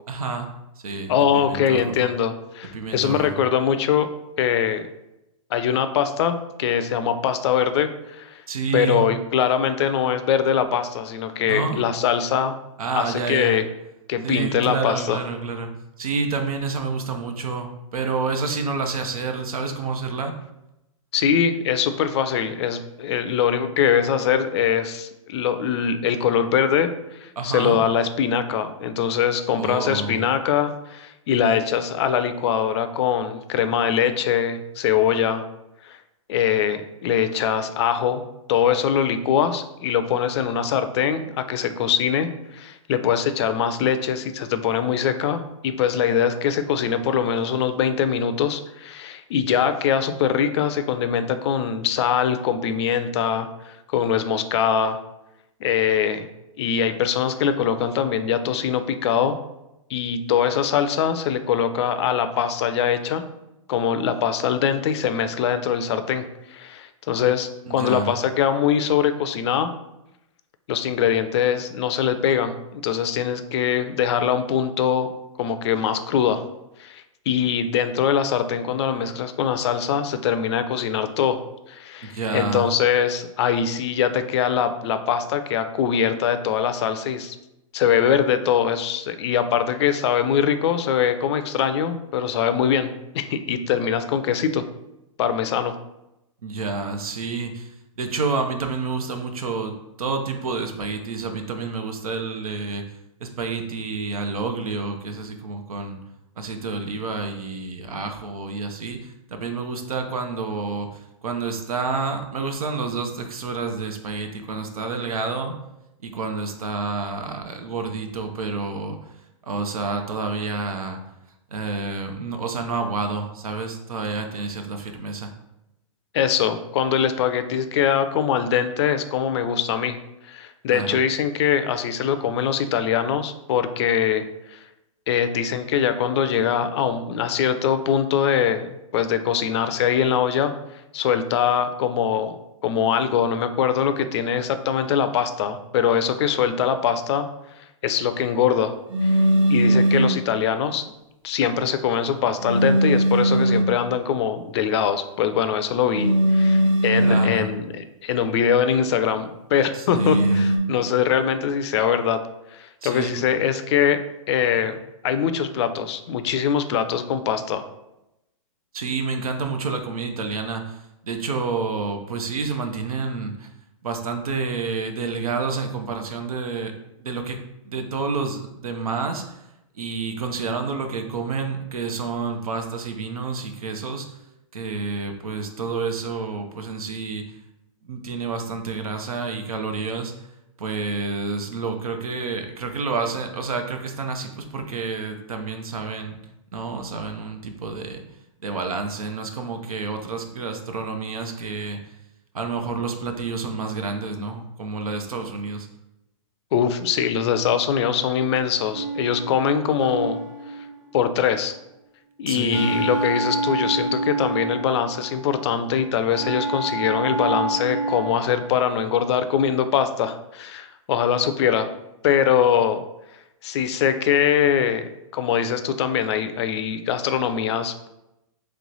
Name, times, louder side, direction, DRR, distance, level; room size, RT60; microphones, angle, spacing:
voice 1, 0.1-0.5 0.8-2.1 2.7-3.5 8.5-9.0 11.5-11.8 12.8-13.6 14.2-15.7 16.0-20.3 27.4-27.8 29.6-30.2 67.7-68.2 82.1-82.7 96.4-97.7 98.0-102.8 103.2-106.0 106.4-109.0 109.3-115.5 116.0-119.0 119.4-121.0 121.5-125.3 130.7-131.0 157.0-157.5 159.7-160.5 162.8-163.2 164.7-164.8 168.7-170.8 171.0-173.5 173.8-176.7 177.0-177.4 177.6-179.4 179.8-184.1 184.5-187.2 187.8-190.1 190.6-196.2 196.5-198.0 198.4-201.8 202.3-205.7 212.3-212.9, right 4 dB, 85° right, 5 dB, 0.7 m, -29 dB
voice 2, 1.1-4.1 4.4-4.9 5.5-8.4 8.7-12.6 12.9-13.7 14.1-15.2 21.1-26.9 27.2-35.4 35.8-36.0 36.3-38.2 38.5-55.0 55.6-56.3 56.6-59.4 59.9-63.3 63.7-66.2 66.5-69.7 70.7-75.1 75.4-76.4 76.8-81.4 81.7-87.4 87.7-94.6 95.2-95.8 126.1-130.0 130.3-134.3 134.5-134.6 135.1-138.7 138.9-140.5 140.9-142.4 142.6-147.3 147.8-148.7 149.0-150.8 151.2-162.2 162.5-164.0 164.3-164.8 165.0-167.6 206.5-210.2 210.9-211.5 212.2-221.7 222.0-222.8 223.4-227.9, left 8 dB, 50° left, 10 dB, 0.4 m, -22 dB
sound 1, 148.9-150.2 152.4-153.8 155.9-157.5 159.9-160.6, right 1 dB, 60° right, 0.9 m, -19 dB
sound 2, 208.7-211.2 212.5-215.3 216.1-218.7, right 2 dB, 35° right, 1.1 m, -27 dB
3.3 x 3.1 x 3.9 m, 0.90 s
hypercardioid pair, 135°, 18 cm